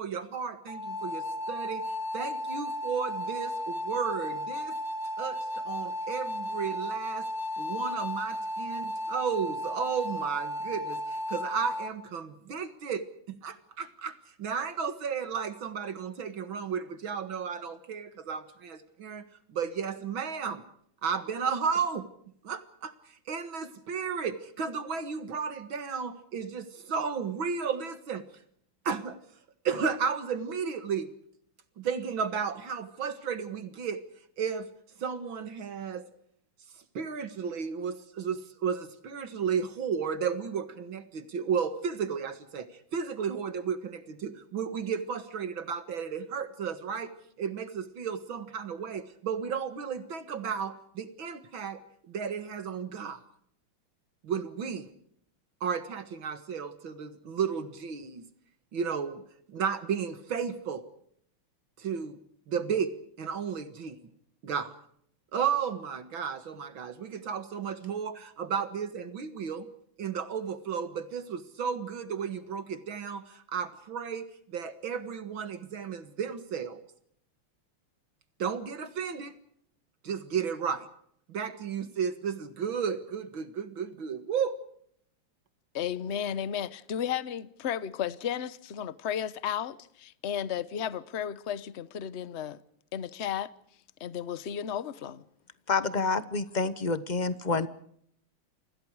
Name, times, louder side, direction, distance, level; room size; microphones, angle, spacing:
voice 1, 0.0-1.8 2.1-4.7 5.2-7.3 7.6-20.6 21.0-22.1 22.4-22.9 23.3-28.2 28.9-29.2 29.6-31.1 31.8-34.0 34.4-34.7 35.0-36.0 36.9-47.1 47.4-51.8 52.1-53.2 54.2-54.9 55.6-58.2 58.7-59.2 59.5-60.8 61.8-62.2 62.5-62.9 63.2-64.0 64.4-64.7 65.3-69.7 70.0-76.8 78.4-79.3 80.0-80.9 81.3-84.6, right 6 dB, 65° right, 2.4 m, -33 dB
sound 1, 0.7-11.9, left 1 dB, 80° left, 2.9 m, -34 dB
voice 2, 85.7-92.6 92.9-93.5 94.0-95.2, left 9 dB, 45° left, 0.9 m, -34 dB
voice 3, 95.7-97.7, left 4 dB, 60° left, 0.4 m, -28 dB
28.5 x 25.5 x 4.8 m
omnidirectional pair, 2.4 m